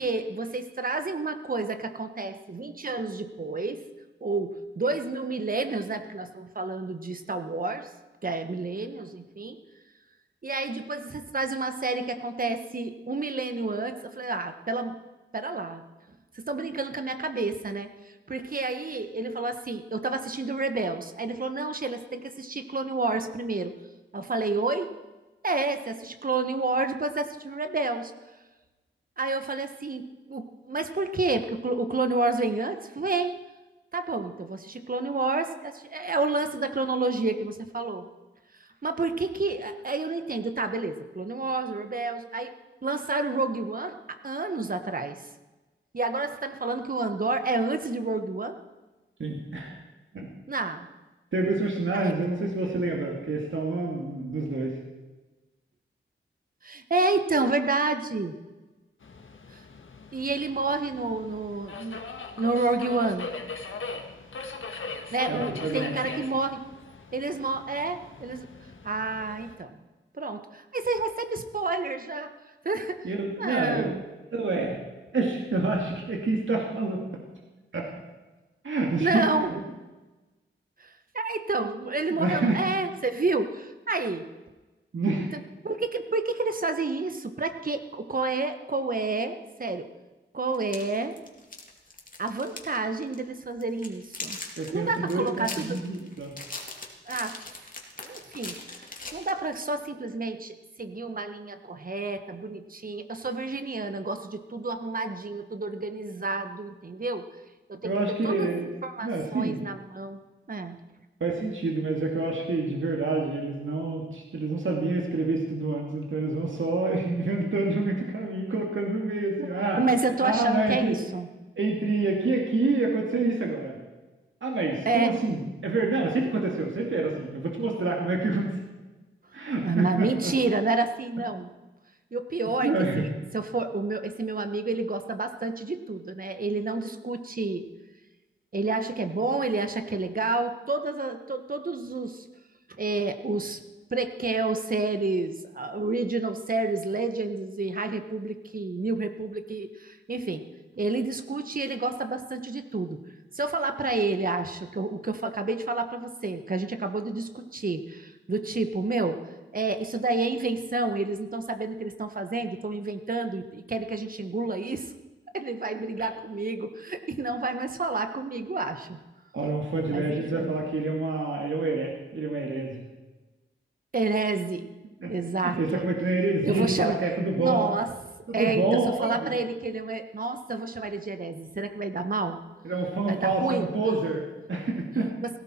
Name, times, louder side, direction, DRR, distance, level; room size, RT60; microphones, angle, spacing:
voice 1, 0.0-3.8 4.2-7.9 8.2-9.6 10.4-14.9 15.3-15.8 16.4-17.9 18.3-23.7 24.1-24.9 25.4-28.1 29.2-30.0 30.3-33.3 33.9-38.1 38.8-42.5 42.8-44.0 44.2-45.2 45.9-48.6 50.5-50.9 51.9-52.1 56.6-58.3 60.1-62.0 62.4-63.3 65.1-66.6 67.1-68.5 68.8-69.7 70.2-72.3 72.6-73.1 73.4-74.0 79.0-79.5 80.8-84.2 85.3-89.9 90.3-91.1 92.2-94.4 94.7-95.8 97.1-97.4 98.0-98.6 99.1-107.3 107.7-108.0 108.2-108.5 108.8-110.2 110.5-110.8 119.4-119.5 119.7-121.3 124.8-125.1 129.6-131.5 132.1-137.6 138.5-142.2 142.7-143.6 143.9-150.4 150.7-153.0 153.3-159.2 159.5-164.9 165.3-169.0 169.9-170.5 173.9-174.7 175.1-175.9 176.4-177.0 177.4-177.9 178.3-182.4 183.1-183.7 185.2-185.4, right 3 dB, 45° right, 8 dB, 1.3 m, -29 dB
voice 2, 49.2-49.8 50.1-50.3 51.3-54.8 65.3-65.9 73.0-73.9 74.3-74.8 75.1-77.0 77.7-77.9 78.6-79.6 82.2-82.6 84.9-85.3 94.6-96.3 107.8-108.7 109.0-109.6 111.2-119.8 120.2-121.0 121.6-123.8 124.4-128.6 129.3-130.3 132.6-133.0 169.3-172.8 175.0-175.1 175.4-177.7 178.3-179.3 182.6-185.1, right 3 dB, 75° right, 0 dB, 2.4 m, -27 dB
Subway metro underground, 59.0-69.6, left 4 dB, 80° left, 1.5 m, -40 dB
Candy Bar Wrapper, 90.5-92.8 93.0-93.2 93.6-99.7, left 3 dB, 45° left, 2.4 m, -40 dB
17.5 x 16.5 x 4.5 m, 1.1 s
wide cardioid pair, 85°, 20 cm